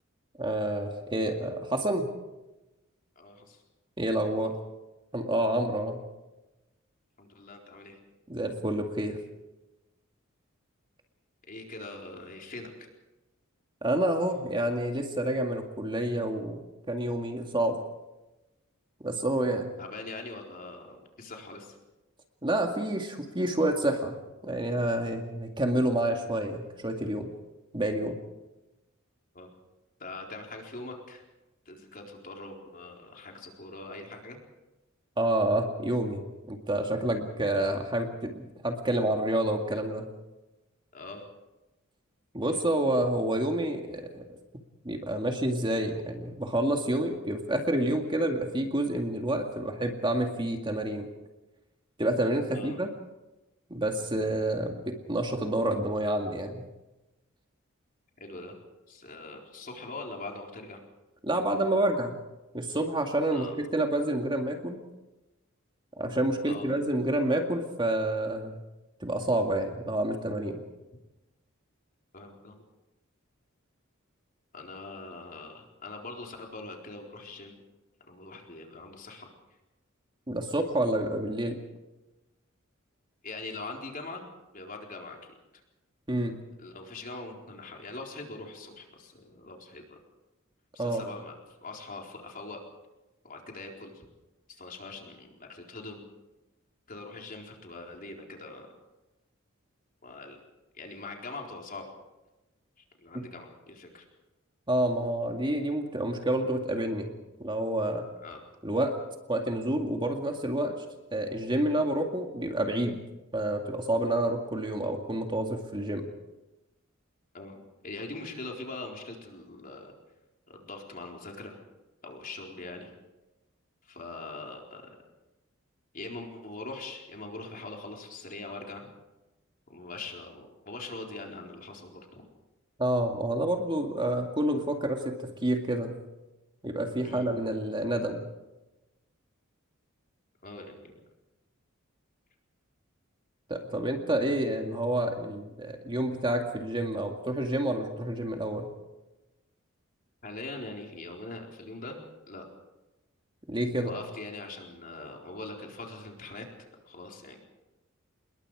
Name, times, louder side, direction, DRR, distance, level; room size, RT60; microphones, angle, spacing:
voice 1, 0.4-2.1 4.0-4.5 5.1-6.0 8.3-9.2 13.8-16.6 16.9-17.8 19.0-19.7 22.4-24.2 24.4-27.3 27.7-28.2 35.2-40.1 42.3-44.2 44.8-51.1 52.0-52.9 53.7-56.6 61.2-62.2 62.5-64.8 66.0-68.6 69.0-70.6 80.3-81.6 86.1-86.4 90.8-91.0 103.1-103.2 104.7-108.1 108.6-108.9 109.3-110.7 111.1-113.0 113.3-116.1 132.8-136.0 136.6-138.3 143.5-148.7 153.5-153.9, right 1 dB, 25° right, 3 dB, 2.2 m, -28 dB
voice 2, 3.2-3.6 4.4-4.5 7.2-8.0 11.5-12.9 19.8-21.8 29.3-29.5 30.0-31.2 31.7-34.4 40.9-41.2 52.5-52.8 58.2-58.6 58.9-60.8 63.3-63.5 66.4-66.7 72.1-72.6 74.5-77.6 78.1-79.3 83.2-84.2 84.5-85.3 86.6-90.0 90.7-92.6 93.2-94.1 94.5-96.0 96.9-98.7 100.0-100.4 100.7-101.9 103.0-104.0 108.2-108.4 117.3-119.9 120.5-121.6 122.0-122.9 123.8-125.0 125.9-128.9 129.7-132.3 137.0-137.3 140.4-140.9 150.2-152.0 152.3-152.4 153.8-156.5 156.8-157.4, left 2 dB, 45° left, 1 dB, 4.2 m, -42 dB
27.5 x 21.5 x 4.9 m, 1.0 s
head